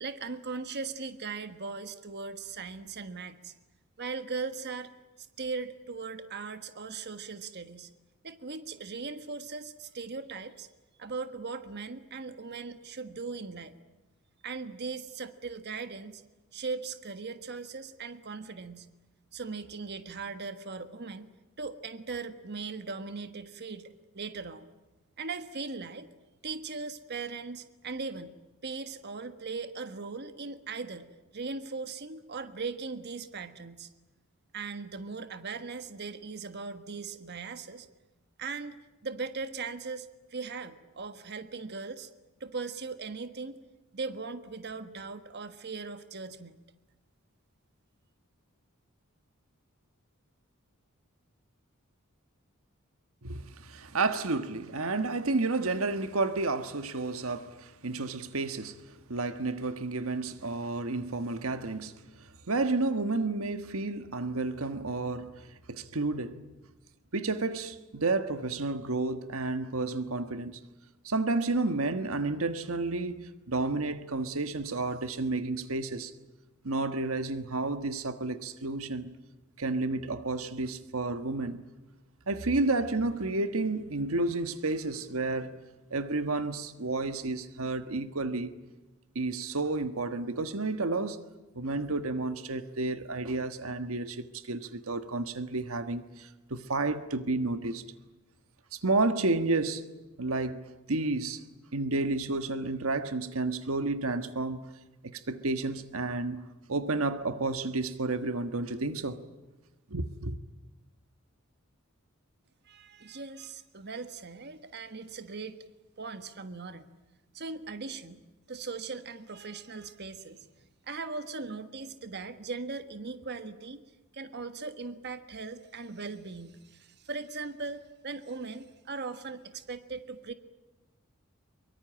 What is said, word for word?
like unconsciously guide boys towards science and maths, while girls are steered toward arts or social studies, like which reinforces stereotypes about what men and women should do in life. And this subtle guidance shapes career choices and confidence, so making it harder for women to enter male dominated field later on. And I feel like teachers, parents, and even peers all play a role in either reinforcing or breaking these patterns. And the more awareness there is about these biases, and the better chances we have of helping girls to pursue anything they want without doubt or fear of judgment. Absolutely. And I think, you know, gender inequality also shows up in social spaces like networking events or informal gatherings where, you know, women may feel unwelcome or excluded, which affects their professional growth and personal confidence. Sometimes, you know, men unintentionally dominate conversations or decision making spaces, not realizing how this subtle exclusion can limit opportunities for women. I feel that you know creating inclusive spaces where everyone's voice is heard equally is so important because you know it allows women to demonstrate their ideas and leadership skills without constantly having to fight to be noticed. Small changes like these in daily social interactions can slowly transform expectations and open up opportunities for everyone, don't you think so? Yes, well said, and it's a great points from your end. So, in addition to social and professional spaces, I have also noticed that gender inequality can also impact health and well-being. For example, when women are often expected to pre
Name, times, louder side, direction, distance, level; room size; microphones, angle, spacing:
voice 1, 0.0-3.5 4.0-4.9 5.4-7.9 8.2-10.7 11.0-13.8 14.4-16.2 16.5-18.9 19.3-24.7 25.2-26.1 26.4-33.9 34.5-37.9 38.4-38.8 39.0-42.1 42.4-43.6 43.9-46.6 112.6-115.6 116.0-116.9 117.3-118.2 118.5-120.5 120.9-123.8 124.1-130.3, right 4 dB, 50° right, 1.4 m, -39 dB
voice 2, 53.2-58.8 59.1-66.4 67.1-70.6 71.0-76.1 76.6-79.2 79.6-81.6 82.3-85.6 85.9-88.5 89.1-91.2 91.5-97.8 98.7-99.8 100.2-101.4 101.7-104.6 105.1-109.2 109.9-110.4, right 3 dB, 80° right, 1.4 m, -31 dB
23.5 x 23.5 x 8.8 m
head